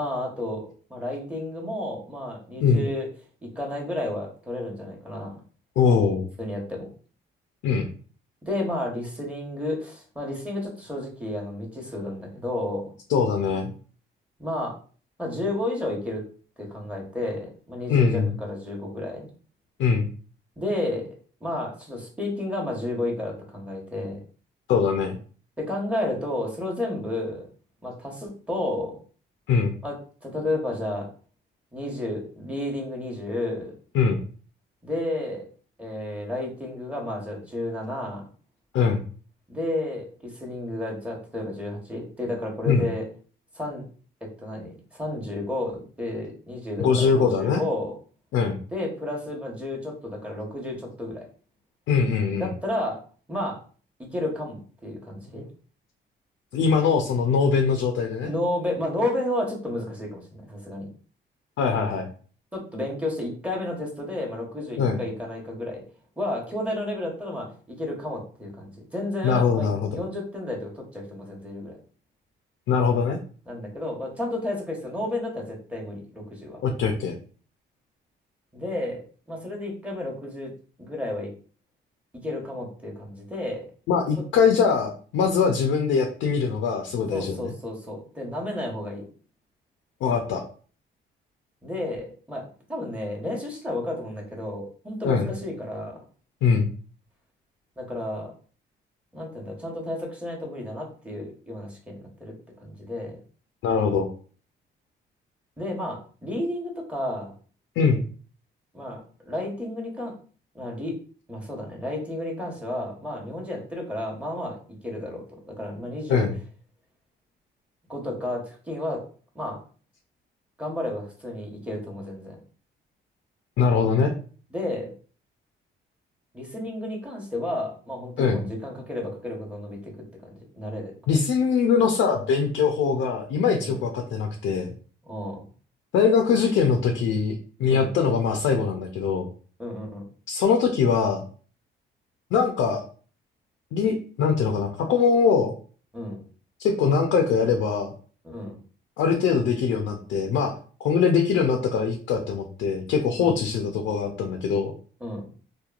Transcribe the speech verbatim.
まあ、あと、まあ、ライティングも、まあ、にじゅういかないぐらいは取れるんじゃないかな。お普通にやっても。うん。で、まあ、リスニング、まあ、リスニングちょっと正直、あの、未知数なんだけど、そうだね。まあ、まあ、じゅうご以上いけるって考えて、まあ、にじゅう弱からじゅうごぐらい。うん。で、まあ、ちょっとスピーキングがまあじゅうご以下だと考えて、そうだね。で考えると、それを全部、まあ、足すと、うん。まあ、例えばじゃあ、にじゅう、リーディングにじゅう、うん。で、えーライティングがまあじゃあじゅうなな、うん。で、リスニングがじゃあ例えばじゅうはちで、だからこれでさん、えっと何 ?さんじゅうご でにじゅうだからごじゅうごだね。ごじゅうごうん。で、プラスまあじゅうちょっとだからろくじゅうちょっとぐらい。うんうんうだっん。たら、まあ、いけるかもっていう感じ。今のそのノーベンの状態でね。ノーベン、まあ、ノーベンはちょっと難しいかもしれない、さすがに。はいはいはい。ちょっと勉強していっかいめのテストで、まあ、ろくじゅういくかいかないかぐらいは、兄弟のレベルだったら、まあ、いけるかもっていう感じ。全然、なるほどまあなるほど。よんじゅってん台とか取っちゃう人も全然いるぐらいなるほどね。なんだけど、まあ、ちゃんと対策が必要。ノーベンだったら絶対無理、ろくじゅうは。オッケーオッケー。で、まあ、それでいっかいめろくじゅうぐらいはい、いけるかもっていう感じで、まあ、一回じゃあ、まずは自分でやってみるのがすごいそう大事だそうね。そうそう。で、舐めない方がいい。わかった。で、まあ、多分ね、練習したら分かると思うんだけど、本当難しいから、うん。だから、なんていうんだ、ちゃんと対策しないと無理だなっていうような試験になってるって感じで、なるほど。で、まあ、リーディングとか、うん。まあ、ライティングに関、まあ、リ、まあそうだね、ライティングに関しては、まあ、日本人やってるから、まあまあいけるだろうと。だから、まあ、うにじゅうんごとか付近は、まあ、頑張れば普通にいけると思う、全然。なるほどね。で、リスニングに関しては、まあ本当うにもうん。時間かければかけるほど伸びていくって感じ。慣れで。リスニングのさ、勉強法がいまいちよく分かってなくて、うん。大学受験の時にやったのがまあ最後なんだけど、うんうんうん。その時は、なんか、リ、なんていうのかな、過去問をうん。結構何回かやれば、うん。ある程度できるようになって、まあ、こんぐらいできるようになったからいいかって思って、結構放置してたところがあったんだけど、うん。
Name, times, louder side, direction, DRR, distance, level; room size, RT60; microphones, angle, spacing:
voice 1, 0.0-3.1 3.4-5.4 6.4-6.9 8.4-12.9 14.4-14.7 15.2-16.2 16.6-19.3 20.6-21.1 21.4-24.2 25.6-27.4 27.8-29.0 29.8-31.1 31.7-33.7 34.8-35.5 35.8-38.2 39.5-43.1 43.5-43.8 44.2-47.9 48.7-51.2 52.4-53.0 53.3-53.6 54.0-55.5 58.2-60.9 62.5-65.8 66.2-71.8 73.5-76.6 78.5-80.5 80.8-81.3 82.2-83.7 87.1-89.0 91.6-92.4 92.7-96.0 97.8-98.3 99.1-102.3 102.6-103.2 105.6-107.3 108.7-110.1 110.5-110.9 111.3-114.6 114.8-116.3 117.9-119.0 119.3-119.6 120.6-122.4 124.5-124.9 126.3-129.9 130.2-130.9 133.6-133.8 135.0-135.4 137.7-137.9 139.6-140.0 145.9-146.2 148.2-148.6 153.2-153.3 155.0-155.3, left 1 dB, 5° right, -1 dB, 1.0 m, -32 dB
voice 2, 5.8-6.3 7.6-7.9 13.1-13.7 17.9-18.3 19.8-20.1 24.7-25.2 29.5-29.7 33.9-34.2 38.7-39.0 42.7-42.9 46.8-47.6 48.3-48.6 51.9-52.5 56.5-58.3 61.6-62.1 64.8-65.0 69.2-70.0 72.7-73.2 76.6-77.1 83.9-87.5 90.0-90.4 95.0-95.3 96.4-96.7 103.6-104.1 107.8-108.0 116.1-116.3 123.6-124.2 128.2-128.4 131.1-134.7 135.9-139.3 140.3-141.2 142.3-142.8 143.7-145.5 146.6-147.9 149.0-150.5 150.8-154.7, left 6 dB, 80° left, 3 dB, 0.5 m, -22 dB
2.9 x 2.2 x 2.4 m, 0.41 s
cardioid pair, 90°, 20 cm